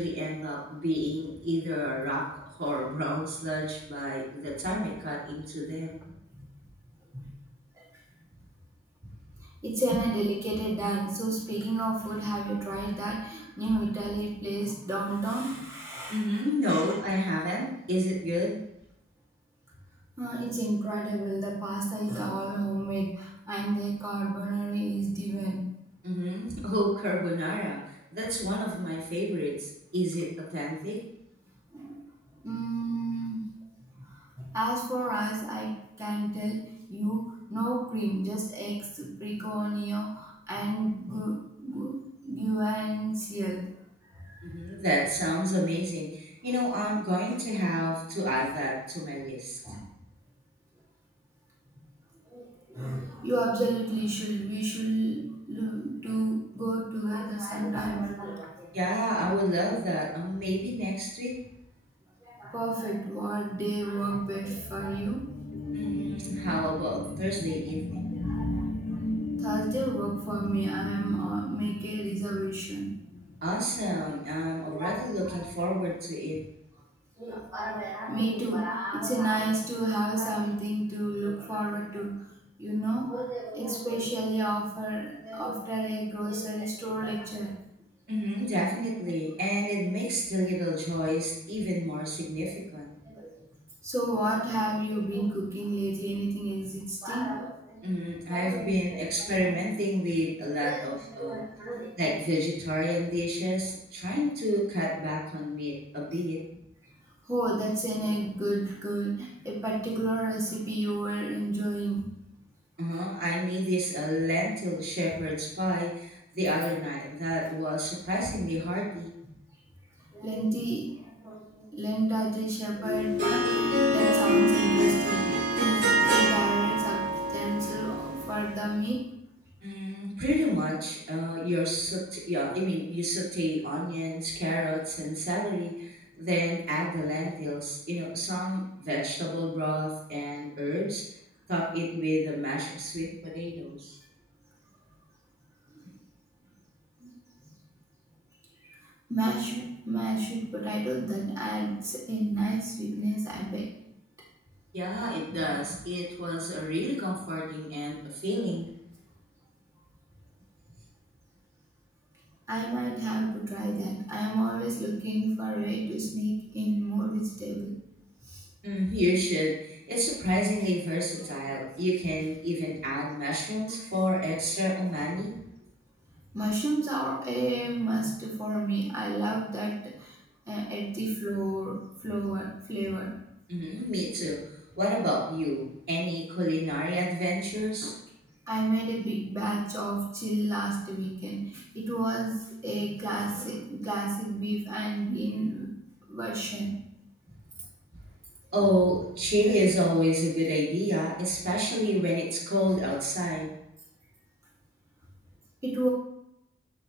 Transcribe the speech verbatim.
usually end up being either a rock or brown sludge by the time I cut into them. It's an a delicate dance. So speaking of food, have you tried that new Italy place downtown? Hmm. No, I haven't. Is it good? Uh, it's incredible. The pasta is all homemade and the carbonara is divine. Mm-hmm. Oh, carbonara. That's one of my favorites. Is it authentic? Mm, as far as I can tell you, no cream, just eggs, preconio, and gu- gu- guanciale. Mhm. That sounds amazing. You know, I'm going to have to add that to my list. You absolutely should. We should lo- to go together sometime. Yeah, I would love that. Um, maybe next week. Perfect. What day work best for you? Mm, how about Thursday evening? Thursday work for me. I am uh, make a reservation. Awesome. I'm already looking forward to it. Me too. It's nice to have something to look forward to, you know, especially after after a grocery store lecture. Hmm, definitely. And it makes the little joys even more significant. So, what have you been cooking lately? Anything existing? Mm, I've been experimenting with a lot of um, like vegetarian dishes, trying to cut back on meat a bit. Oh, that's in a good, good. A particular recipe you were enjoying. Uh-huh. I made this uh, lentil shepherd's pie the other night that was surprisingly hearty. Lenti, lentati shepherd pie. That sounds interesting. Is it a direct substitute for the meat? Mm, pretty much, uh, your saute, yeah, I mean, you saute onions, carrots, and celery, then add the lentils, you know, some vegetable broth and herbs. Top it with a mashed sweet potatoes. Mashed, mashed potato that adds a nice sweetness, I bet. Yeah, it does. It was uh, really comforting and filling. I might have to try that. I am always looking for a way to sneak in more vegetable. Mm, you should. It's surprisingly versatile. You can even add mushrooms for extra umami. Mushrooms are a must for me. I love that uh, earthy flour, flour, flavor. Mhm, me too. What about you? Any culinary adventures? I made a big batch of chill last weekend. It was a classic, classic beef and bean version. Oh, chili is always a good idea, especially when it's cold outside. It was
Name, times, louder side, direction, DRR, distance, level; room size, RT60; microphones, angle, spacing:
voice 1, 0.0-6.0 16.1-18.6 26.0-31.0 44.4-49.6 58.7-61.3 65.7-68.1 73.4-76.4 88.1-92.9 97.8-101.4 102.0-106.4 112.8-119.1 129.6-141.0 141.5-144.0 154.7-158.7 168.6-175.3 183.5-184.4 184.8-188.0 198.5-203.5, equal, 55° right, -4 dB, 3.1 m, -30 dB
voice 2, 9.4-16.9 20.2-25.6 31.7-32.0 32.4-33.4 34.0-35.7 36.0-36.6 36.9-42.0 42.2-43.7 44.1-44.7 49.6-49.8 52.3-58.7 62.2-65.8 68.2-68.6 69.4-72.9 74.6-75.4 75.7-75.8 77.2-82.3 82.6-87.5 89.4-89.5 92.4-92.5 93.0-97.9 98.3-99.6 100.6-100.9 101.2-102.1 106.8-106.9 107.3-112.1 116.4-116.5 120.0-127.0 127.3-129.0 145.7-145.8 147.0-147.1 147.4-147.5 148.8-153.7 162.5-167.7 168.2-168.5 176.3-180.2 180.5-183.1 188.5-195.7 196.1-196.7 205.6-205.9, right 1 dB, 15° right, -4 dB, 2.6 m, -31 dB
sound 1, 64.3-73.5, left 1 dB, 40° left, 0.4 m, -35 dB
Harp, 122.8-128.6, equal, 70° right, 4.0 m, -26 dB
11.5 x 6.9 x 3.3 m, 0.81 s
head